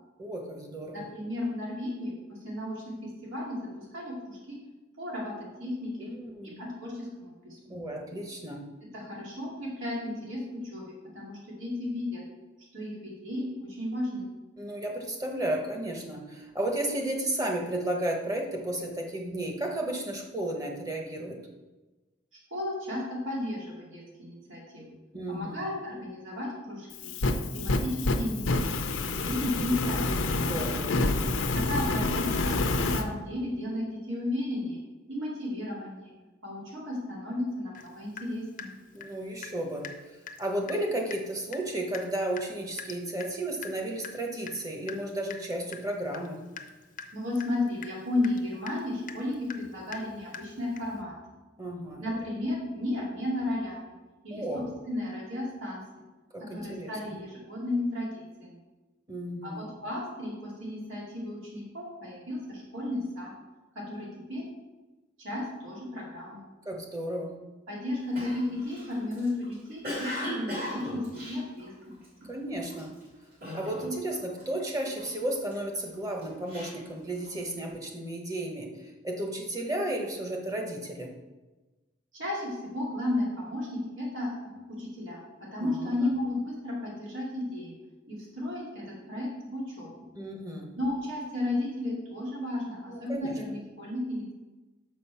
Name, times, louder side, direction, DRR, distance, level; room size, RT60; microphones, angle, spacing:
voice 1, 0.2-1.1 6.0-6.5 7.7-8.6 14.6-21.4 25.1-25.6 30.4-30.9 38.9-46.4 51.6-52.0 54.3-54.6 56.3-57.2 59.1-59.6 66.6-67.3 72.3-72.9 73.6-81.1 85.6-86.0 90.1-90.7 92.9-93.4, right 1 dB, 20° right, 2 dB, 1.1 m, -33 dB
voice 2, 0.9-4.6 5.0-5.3 5.6-6.1 6.4-7.8 8.9-12.2 12.7-14.3 22.5-24.9 25.3-27.2 27.5-28.8 29.2-30.6 31.5-34.8 35.1-36.1 36.4-38.7 47.1-51.2 52.0-53.9 54.2-55.8 56.5-58.6 59.4-63.3 63.7-64.4 65.2-66.4 67.7-72.0 82.1-87.7 88.1-89.9 90.8-94.3, left 1 dB, 85° right, -6 dB, 2.7 m, -34 dB
Fire, 26.9-33.0, left 2 dB, 85° left, 0.6 m, -28 dB
Water tap faucet / Drip, 37.7-37.9 38.2-39.6 39.8-40.0 40.3-40.4 40.7-40.8 41.1-41.3 41.5-51.0, left 6 dB, 45° left, 0.6 m, -44 dB
Cough, 68.1-72.2 72.7-73.0 73.4-74.1 74.4-75.6 76.1-77.6, equal, 50° right, 2.9 m, -37 dB
6.5 x 5.4 x 5.6 m, 1.2 s
head